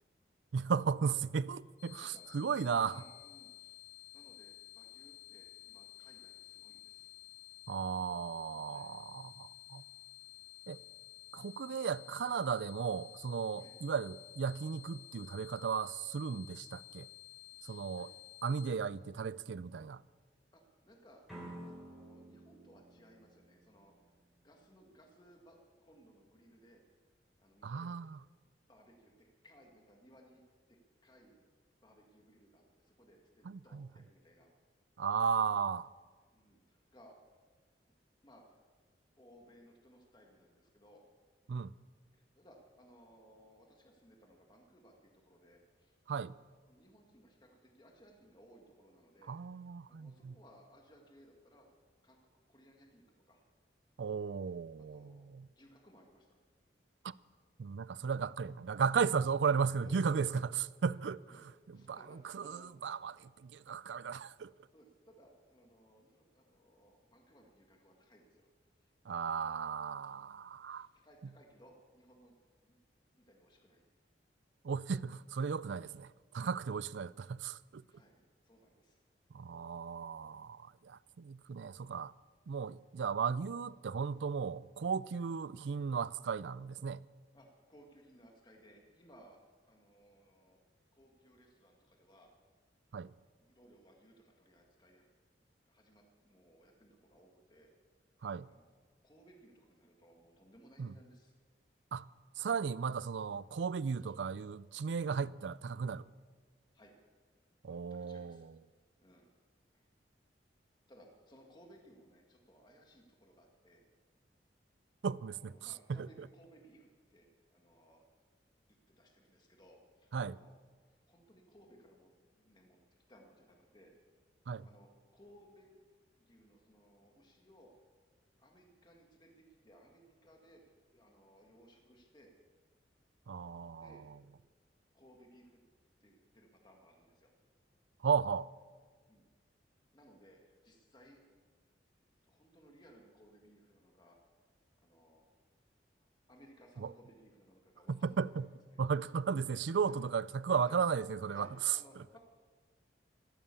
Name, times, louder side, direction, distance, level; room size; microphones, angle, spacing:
voice 1, 0.5-3.0 7.7-9.8 10.7-10.8 11.3-17.1 17.6-18.1 18.4-20.0 27.6-28.2 33.4-33.9 35.0-35.9 41.5-41.7 46.1-46.3 49.3-50.4 54.0-55.5 57.0-57.1 57.6-60.5 60.8-61.2 61.9-62.0 62.3-64.5 69.1-70.9 74.6-77.8 79.3-82.1 82.5-87.1 92.9-93.1 98.2-98.5 100.8-100.9 101.9-102.1 102.4-106.1 107.6-108.5 115.0-116.3 120.1-120.4 124.5-124.7 133.3-134.2 138.0-138.5 146.8-146.9 147.9-148.5 148.8-151.8, right 6 dB, 85° right, 0.4 m, -35 dB
sound 1, 1.8-18.7, left 18 dB, 85° left, 2.4 m, -54 dB
voice 2, 2.0-7.1 8.7-8.9 13.6-13.7 17.5-18.2 20.5-21.2 21.6-24.2 24.4-26.8 27.4-27.9 28.7-31.4 31.8-34.5 36.3-37.2 38.2-38.6 39.2-41.0 42.1-46.0 46.7-51.7 52.0-52.2 52.5-53.4 54.9-55.2 55.5-56.4 59.8-60.3 61.3-61.4 61.7-62.7 64.7-68.5 68.8-68.9 70.7-72.3 72.6-72.8 73.1-73.8 75.8-75.9 76.4-76.7 77.9-79.0 82.5-82.6 87.3-89.4 89.7-90.6 90.9-92.3 93.4-95.1 95.7-97.7 98.4-101.3 104.0-104.1 106.7-106.9 107.7-108.5 109.0-109.3 109.7-109.9 110.9-113.8 115.3-118.0 118.7-120.5 120.8-122.8 123.1-123.9 124.6-125.7 126.2-127.7 128.4-132.3 133.8-134.0 134.9-135.6 136.0-137.3 139.1-139.3 139.9-141.2 142.2-144.2 144.8-145.2 146.0-148.3 148.7-148.8 149.8-150.0 150.6-150.8 151.3-152.2, equal, 25° left, 1.8 m, -62 dB
sound 2, 21.3-24.2, right 1 dB, ahead, 4.7 m, -51 dB
14.5 x 13.0 x 7.0 m
head